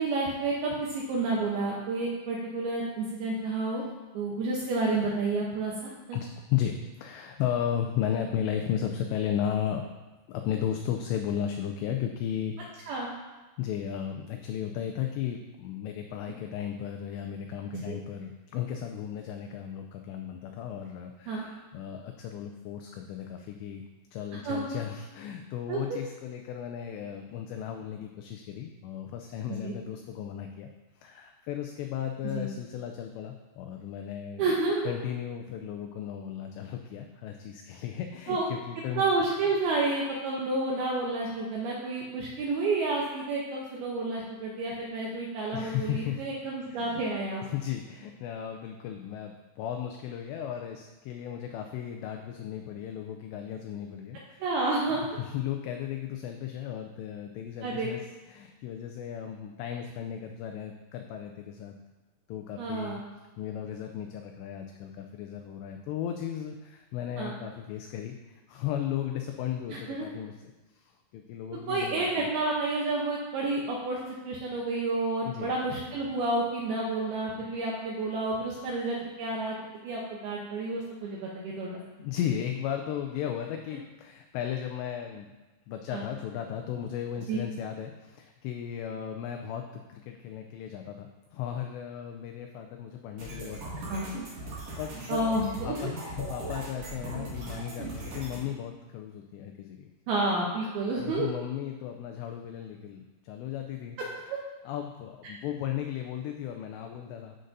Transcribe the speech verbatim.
Life में कब किसी को ना बोला? कोई एक पर्टिकुलर इंसिडेंट रहा हो, तो मुझे उसके बारे में बताइए आप थोड़ा-सा? जी। अ, मैंने अपनी लाइफ में सबसे पहले ना अपने दोस्तों से बोलना शुरू किया क्योंकि अच्छा, जी अ, एक्चुअली होता ये था कि मेरे पढ़ाई के टाइम पर या मेरे काम के जी, टाइम पर उनके साथ घूमने जाने का हम लोग का प्लान बनता था और हाँ। अ, अक्सर वो लोग फ़ोर्स करते थे काफ़ी कि चल, चल, चल। तो वो चीज़ को लेकर मैंने अ, उनसे ना बोलने की कोशिश करी और फर्स्ट टाइम मैंने जी, अपने दोस्तों को मना किया। फिर उसके बाद जी। सिलसिला चल पड़ा और मैंने कंटिन्यू फिर लोगों को नो बोलना चालू किया हर चीज़ के लिए तो क्योंकि फिर कितना मुश्किल था ये मतलब नो ना बोलना शुरू करना? कोई मुश्किल हुई या सीधे एकदम से नो बोलना शुरू कर दिया? फिर पहले थोड़ी टाला-मटोली फिर एकदम से जा पे आए आप? जी। अ, बिल्कुल, मैं बहुत मुश्किल हो गया और इसके लिए मुझे काफ़ी डाँट भी सुननी पड़ी है, लोगों की गालियाँ सुननी पड़ी है। अच्छा। लोग कहते थे कि तू सेल्फिश है और त तेरी अरे! सेल्फिशनेस की वज़ह से हम टाइम स्पेंड नहीं कर पा रहे हैं कर पा रहे हैं तेरे साथ। तो काफ़ी हाँ, यू नो रिज़र्व नेचर रख रहा है आजकल, काफ़ी रिज़र्व हो रहा है। तो वो चीज़ मैंने हाँ। काफ़ी फेस करी और लोग डिसअपॉइंट भी होते थे काफ़ी मुझसे क्योंकि लोगों तो की कोई एक घटना बताइए जब वो एक बड़ी ऑकवर्ड सिचुएशन हो गई हो और जी। बड़ा मुश्किल हुआ हो कि ना बोलना, फिर भी आपने बोला हो, फिर उसका रिज़ल्ट क्या रहा? कितनी आपको डाँट पड़ी? वो सब मुझे बताइए थोड़ा-सा? जी, एक बार तो ये हुआ था कि पहले जब मैं बच्चा हाँ, था, छोटा था, तो मुझे वो जी। इंसिडेंट्स याद है कि अ, मैं बहुत क्रिकेट खेलने के लिए जाता था और अ, मेरे फ़ादर मुझे पढ़ने के लिए बहुत डाँटते हाँ। थे। और प ओह! पापा पापा तो ऐसे हैं ना कि मान ही जाते हैं, लेकिन मम्मी बहुत खड़ूस होती है हर किसी की। हाँ, बिल्कुल। तो मम्मी तो अपना झाड़ू बेलन लेके चालू हो जाती थी। अब वो पढ़ने के लिए बोलती थी और मैं ना बोलता था।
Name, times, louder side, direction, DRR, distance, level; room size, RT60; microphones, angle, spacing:
voice 1, 0.0-3.8 4.1-6.2 12.9-13.1 17.7-18.0 21.3-21.5 24.5-24.8 25.7-26.0 29.5-29.7 32.4-32.5 34.4-34.9 38.3-38.4 38.9-47.4 54.4-55.1 57.6-57.9 62.6-63.0 67.2-67.3 69.7-70.1 71.7-81.8 85.9-86.0 87.3-87.4 93.9-94.1 95.1-95.8 100.1-101.3 104.0-104.4 105.2-105.3, right 2 dB, 80° right, -3 dB, 2.3 m, -30 dB
voice 2, 6.1-9.8 10.3-12.8 13.6-23.8 24.1-30.7 31.0-34.4 34.8-39.0 45.5-46.2 46.7-47.0 47.4-54.4 54.9-58.0 58.3-61.8 62.3-63.0 63.4-70.3 70.8-70.9 71.1-72.3 75.3-75.5 79.0-79.1 81.5-85.3 85.7-94.0 94.4-95.3 95.6-99.9 101.0-104.0 104.7-107.4, left 9 dB, 90° left, 4 dB, 2.4 m, -35 dB
sound 1, 93.2-98.4, right 2 dB, 45° right, 2.4 m, -39 dB
12.0 x 6.5 x 2.6 m, 1.2 s
omnidirectional pair, 5.5 m